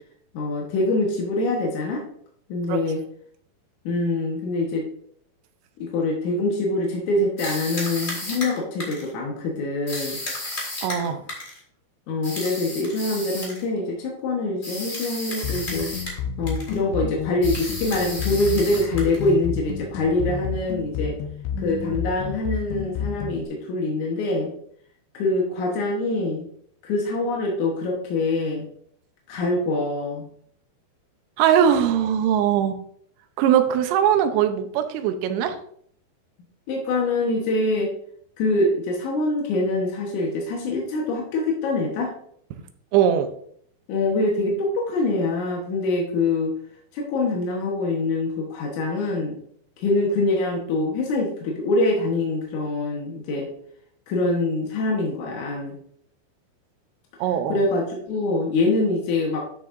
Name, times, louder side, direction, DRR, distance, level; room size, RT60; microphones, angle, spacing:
voice 1, 0.3-2.0 2.5-3.0 3.9-4.8 5.8-10.2 12.1-15.9 16.4-21.1 21.6-24.5 25.1-26.4 26.8-28.7 29.3-30.3 36.7-37.9 38.4-42.1 43.9-46.5 46.9-49.4 49.8-53.5 54.1-55.8 57.5-59.4, left 2 dB, 70° left, -1 dB, 1.9 m, -24 dB
sound 1, 7.4-9.1 9.9-11.6 12.2-13.6 14.6-16.2 16.5-16.8 17.4-19.3, left 1 dB, 35° left, 0.9 m, -33 dB
voice 2, 10.8-11.2 31.4-32.8 33.4-35.6 42.9-43.3 57.2-57.6, right 9 dB, 80° right, 8 dB, 2.9 m, -20 dB
sound 2, 15.4-23.5, left 6 dB, 90° left, 3.0 m, -30 dB
10.5 x 6.6 x 2.5 m, 0.64 s
omnidirectional pair, 5.0 m